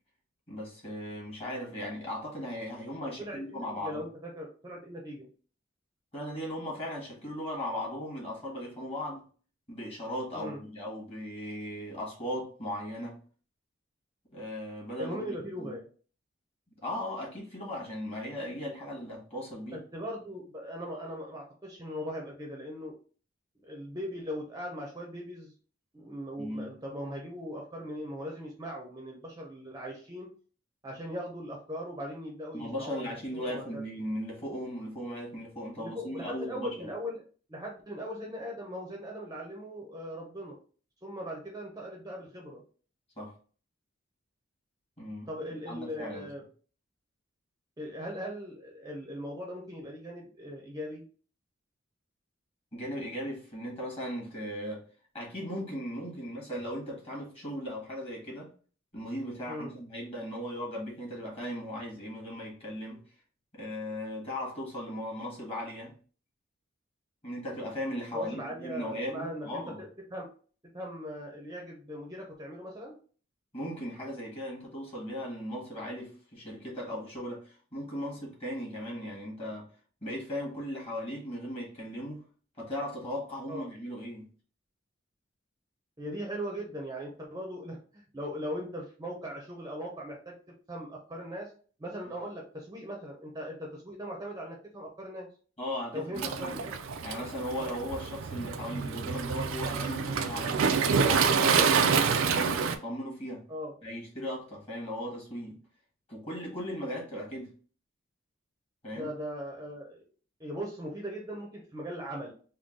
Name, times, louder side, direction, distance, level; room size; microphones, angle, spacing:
voice 1, 0.5-4.0 6.1-9.2 9.7-13.2 14.3-15.7 16.8-19.8 26.4-26.7 32.5-36.9 43.2-43.4 45.0-45.3 45.7-46.3 52.7-54.8 55.1-58.5 58.9-63.0 63.5-65.9 67.2-69.8 73.5-79.7 80.0-82.2 82.6-84.3 95.6-96.6 97.0-103.5 103.8-105.6 106.1-107.5 108.8-109.1, equal, 30° left, 1.6 m, -37 dB
voice 2, 3.2-5.3 10.3-10.6 15.0-15.9 19.7-23.0 23.6-25.5 25.9-30.3 30.8-33.9 35.8-37.2 37.5-40.6 41.0-42.6 45.3-46.4 47.8-51.1 59.5-59.7 68.1-70.3 70.7-73.0 83.5-83.7 86.0-90.4 90.7-91.5 91.8-95.3 95.9-96.7 103.5-103.7 108.9-110.0 110.4-112.3, equal, 20° right, 0.6 m, -39 dB
Waves surf, 96.2-102.8, right 6 dB, 80° right, 0.4 m, -27 dB
3.7 x 2.2 x 3.7 m
head